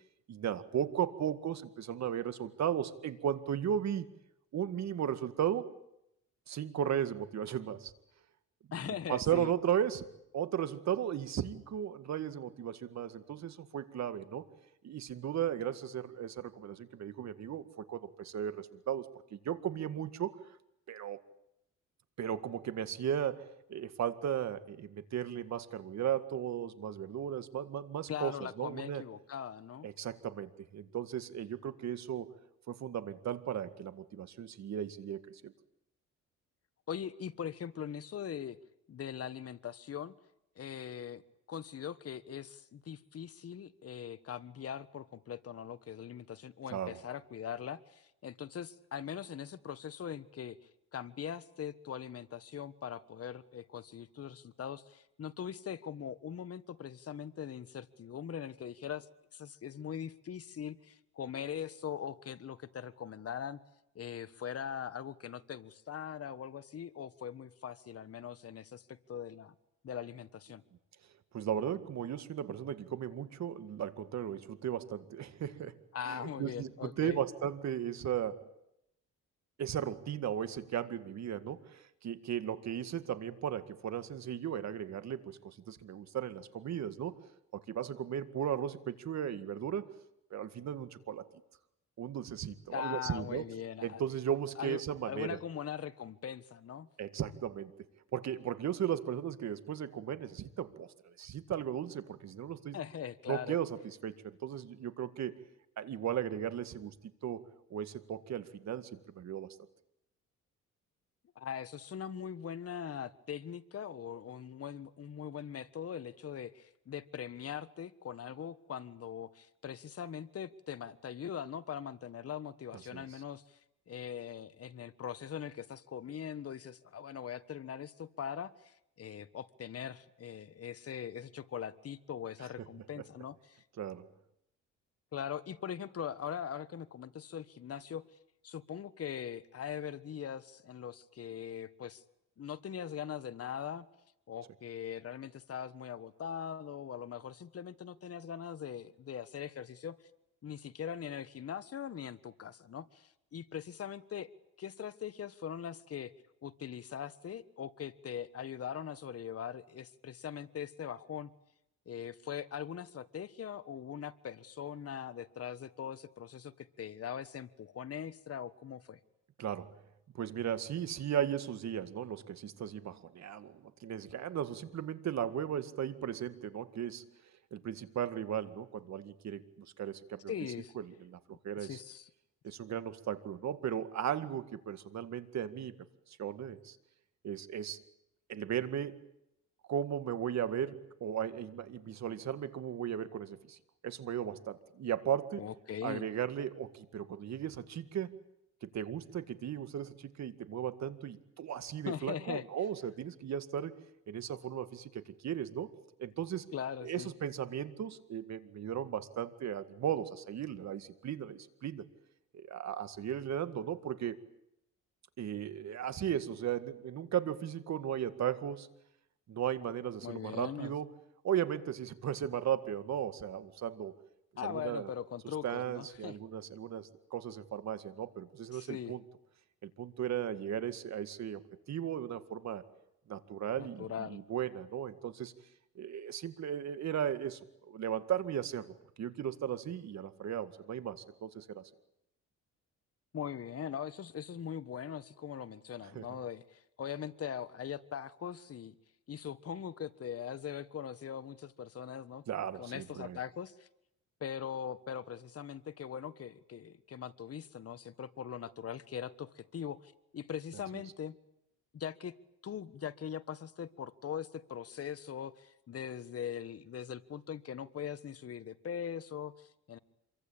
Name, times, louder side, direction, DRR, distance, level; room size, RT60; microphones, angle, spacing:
voice 1, 0.3-4.1 4.5-5.7 6.5-7.9 9.1-10.1 10.3-14.5 14.8-19.1 19.3-20.4 20.9-21.2 22.2-29.0 29.8-32.3 32.7-35.5 46.7-47.0 71.3-75.8 76.1-78.4 79.6-87.1 87.5-89.9 90.3-91.2 92.0-93.4 93.8-95.4 97.0-97.7 98.1-102.8 103.3-105.4 105.8-107.0 107.2-107.4 107.7-109.5 122.9-123.0 133.8-134.1 169.4-169.7 170.1-177.1 177.5-180.3 180.8-181.2 181.4-181.8 182.4-185.7 186.1-186.8 187.2-187.8 188.3-189.1 189.7-193.6 193.8-195.4 195.8-198.2 198.6-203.7 204.1-205.7 206.0-206.5 206.8-211.8 212.3-214.2 215.2-218.7 219.3-220.9 221.2-223.9 224.4-224.9 225.4-229.0 229.6-231.4 231.7-232.6 233.1-235.3 235.8-241.7 245.9-246.2 252.3-253.2, right 10 dB, 65° right, 12 dB, 2.0 m, -36 dB
voice 2, 8.7-9.5 28.1-29.9 36.9-38.6 38.9-40.1 40.6-41.2 41.5-50.6 50.9-59.1 59.3-63.6 63.9-69.5 69.8-70.6 75.9-77.2 92.7-94.0 94.6-94.8 95.1-96.9 102.7-103.6 111.3-123.6 123.9-133.6 135.1-138.0 138.4-142.0 142.4-143.9 144.3-150.0 150.4-154.3 154.6-156.1 156.4-161.3 161.9-169.0 180.3-180.7 181.6-182.1 195.4-196.0 201.8-202.4 206.5-207.1 220.0-220.7 224.4-226.2 228.5-229.0 233.6-234.2 243.1-248.7 249.1-252.2 252.6-253.7 254.2-261.1 261.7-262.1 262.4-269.8, left 9 dB, 50° left, 14 dB, 1.4 m, -41 dB
27.0 x 23.0 x 8.7 m, 0.81 s
cardioid pair, 90°, 30 cm